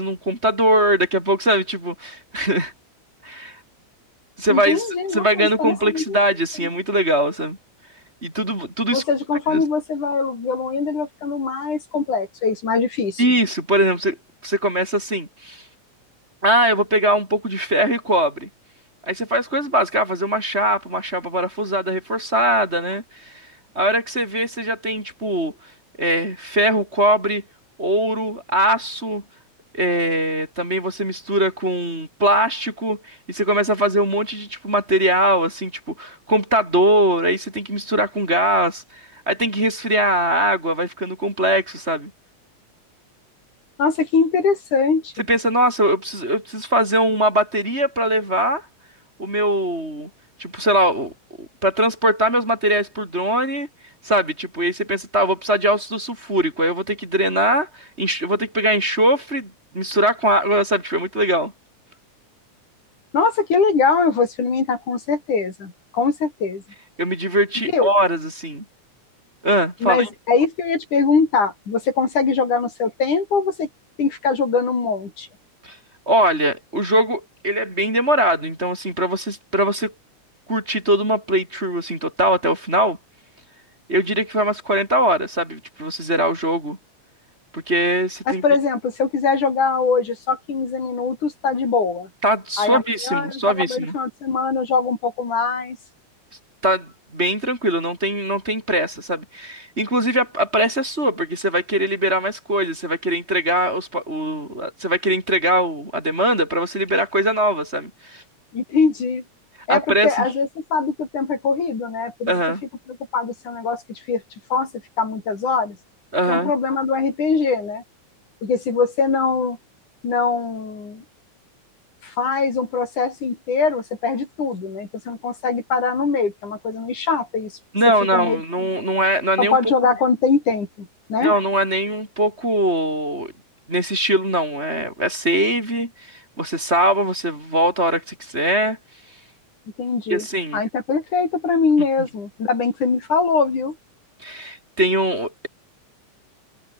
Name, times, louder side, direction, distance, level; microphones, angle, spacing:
voice 1, 0.0-2.7 3.2-3.6 4.4-4.8 5.1-7.6 8.2-9.0 9.5-9.6 13.2-14.2 14.4-15.6 16.4-18.5 19.1-23.3 23.8-25.5 26.0-27.4 27.8-29.2 29.7-35.7 36.0-42.1 45.3-48.7 49.2-50.1 50.4-51.1 51.6-53.7 54.0-61.5 67.0-68.6 69.4-70.1 75.6-75.8 76.1-79.9 80.5-83.0 83.9-86.8 87.5-88.4 92.2-93.9 96.6-108.2 109.7-110.3 112.3-112.6 116.1-116.5 127.7-129.9 131.2-133.3 133.7-138.8 140.1-140.6 144.2-145.5, right 1 dB, 20° right, 5.8 m, -21 dB
voice 2, 4.5-6.2 6.6-6.7 8.9-13.2 43.8-45.3 63.1-66.6 67.7-67.9 69.8-73.7 74.0-75.3 88.3-92.1 92.6-95.8 108.5-109.2 109.7-112.3 112.9-113.8 114.1-114.2 114.5-114.7 115.0-115.8 116.3-117.8 118.4-119.6 120.0-121.0 122.0-127.5 128.1-128.4 129.4-131.3 139.8-140.3 140.5-143.8, left 5 dB, 80° left, 6.5 m, -22 dB
omnidirectional pair, 3.5 m